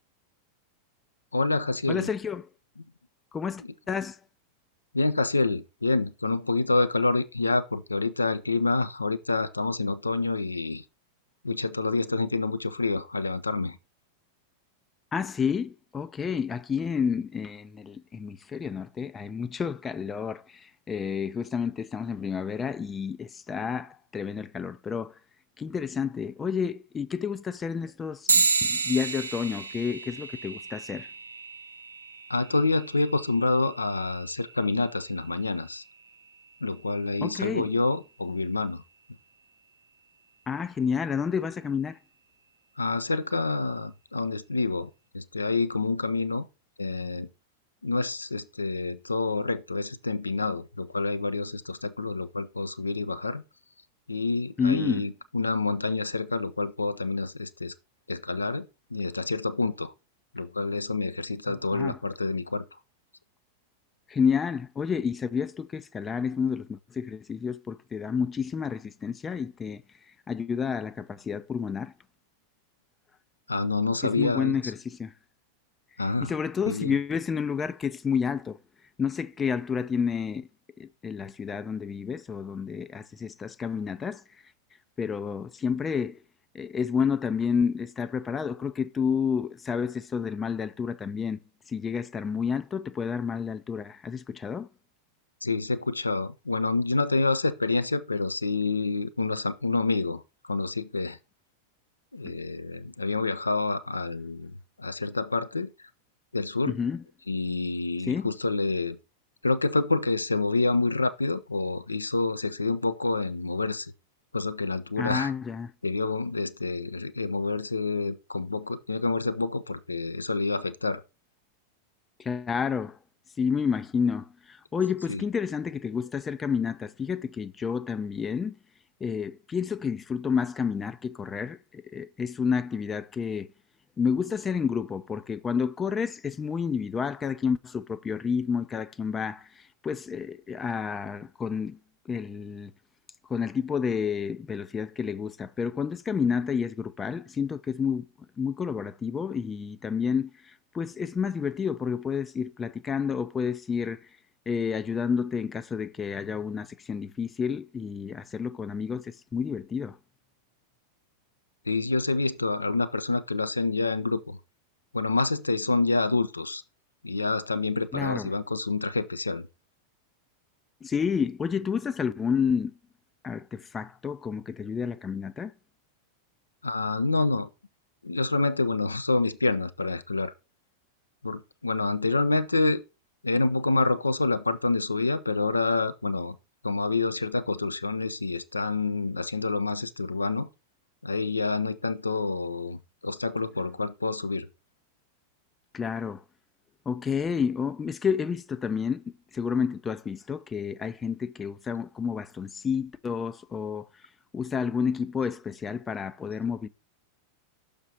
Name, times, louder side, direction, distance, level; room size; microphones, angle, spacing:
voice 1, 1.3-2.1 3.6-3.7 4.9-10.8 11.4-13.8 32.3-35.8 36.6-38.8 42.8-46.5 46.8-47.3 47.8-53.4 54.1-57.7 58.1-59.9 60.3-62.6 73.5-74.7 76.0-76.3 76.7-77.0 95.4-101.2 102.1-104.5 104.8-105.7 106.3-106.8 107.3-109.0 109.4-113.9 114.3-115.3 115.8-121.0 125.1-125.2 161.7-164.4 164.9-166.6 167.0-169.5 176.6-177.5 178.0-180.3 181.2-182.8 183.2-186.4 186.6-190.5 191.0-194.5, left 3 dB, 80° left, 0.5 m, -27 dB
voice 2, 1.9-2.5 3.3-4.2 15.1-25.1 25.6-31.1 37.2-37.7 40.5-42.0 54.6-55.1 61.5-62.0 64.1-69.8 70.3-71.9 74.0-75.1 76.2-78.6 79.0-80.5 80.8-84.2 85.0-86.2 86.5-94.7 106.7-107.0 108.1-108.3 115.0-115.7 122.2-123.0 123.4-128.6 129.0-133.5 134.0-141.8 142.1-142.7 143.3-148.1 148.4-154.0 154.5-160.0 167.9-168.3 170.8-172.7 173.2-175.5 195.7-196.2 196.9-203.9 204.3-206.7, left 6 dB, 20° left, 0.4 m, -30 dB
sound 1, 28.3-38.1, right 4 dB, 80° right, 0.7 m, -32 dB
6.5 x 5.1 x 4.2 m
figure-of-eight pair, 90°, 0 cm